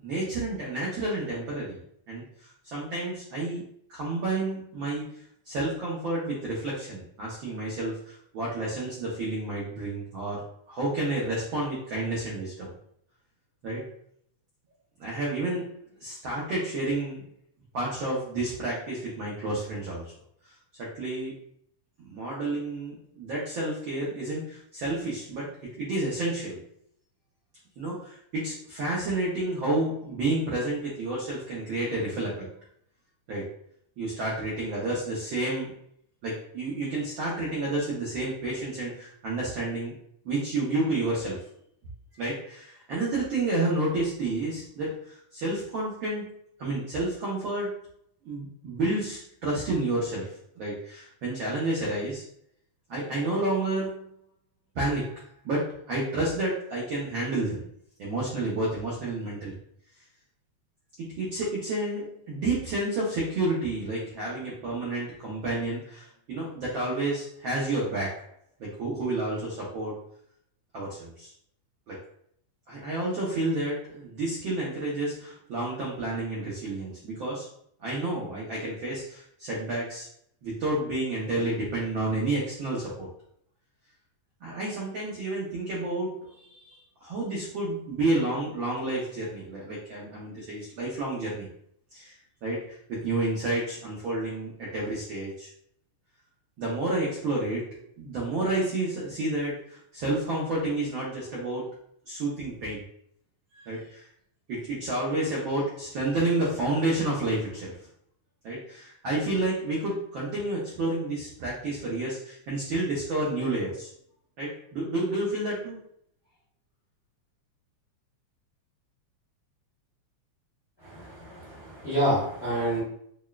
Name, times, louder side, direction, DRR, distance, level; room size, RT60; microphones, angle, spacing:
voice 1, 0.0-1.8 2.1-3.6 3.9-5.0 5.4-12.7 13.6-13.8 15.0-15.6 16.0-17.2 17.7-20.0 20.8-21.3 22.0-26.6 27.8-32.5 33.3-33.4 34.0-35.7 36.2-39.9 40.2-41.4 42.2-46.2 46.6-47.7 48.3-50.3 50.6-52.2 52.9-54.0 54.7-55.1 55.4-55.6 55.9-57.6 58.0-59.6 61.0-68.2 68.6-69.9 70.7-71.3 71.9-72.0 72.7-77.5 77.8-80.1 80.4-83.1 84.4-91.5 91.9-92.1 92.4-95.5 96.6-101.7 102.1-102.8 103.5-104.0 104.5-107.7 108.4-113.9 114.4-115.8, right 2 dB, 75° right, -5 dB, 1.1 m, -30 dB
voice 2, 120.9-122.8, right 1 dB, 45° left, -8 dB, 0.8 m, -28 dB
5.9 x 2.2 x 2.3 m, 0.67 s
omnidirectional pair, 3.3 m